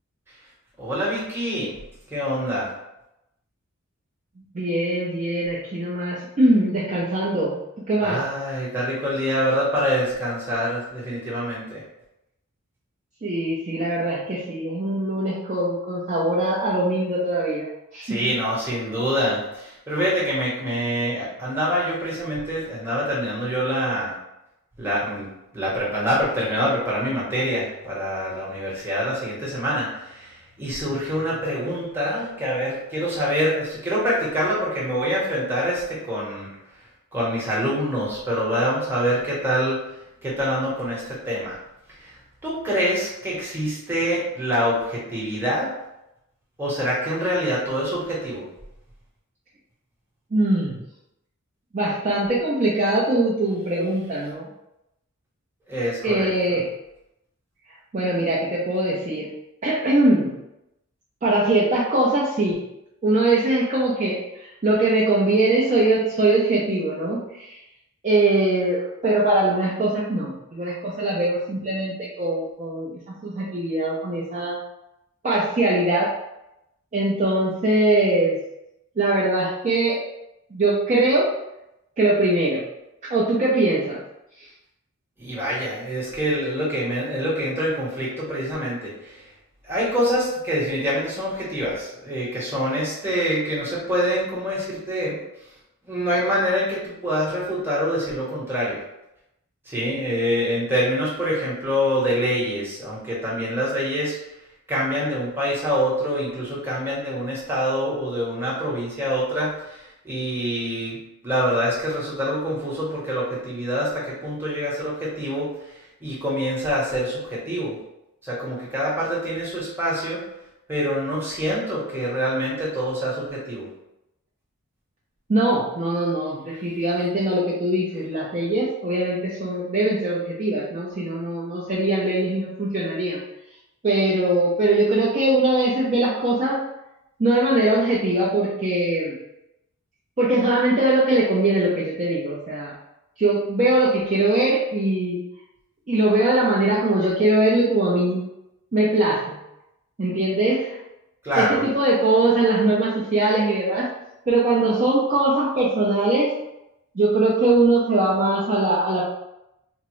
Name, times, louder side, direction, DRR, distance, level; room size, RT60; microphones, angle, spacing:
voice 1, 0.8-1.7 2.1-2.7 8.0-11.8 18.0-24.1 24.8-25.3 25.5-36.5 37.1-40.0 40.2-41.6 42.0-42.2 42.4-45.7 46.6-48.5 55.7-56.3 85.2-89.3 89.6-95.2 95.9-98.8 99.6-104.2 104.7-111.0 111.2-115.5 116.0-117.8 118.2-120.2 120.7-123.7 151.2-151.7, equal, 10° right, -7 dB, 0.9 m, -25 dB
voice 2, 4.5-7.6 7.9-8.2 13.2-17.7 17.9-18.3 50.3-50.8 51.7-54.5 56.0-56.6 57.9-59.3 59.6-60.3 61.2-62.6 63.0-67.6 68.0-72.9 73.2-74.6 75.2-76.1 76.9-78.4 79.0-80.0 80.5-81.3 82.0-82.6 83.1-84.0 125.3-133.2 133.8-136.6 137.2-139.1 140.2-142.7 143.2-145.2 145.9-148.2 148.7-149.4 150.0-150.8 151.3-153.9 154.3-156.3 156.9-159.1, right 2 dB, 35° right, -6 dB, 0.4 m, -21 dB
3.5 x 2.0 x 2.9 m, 0.87 s
head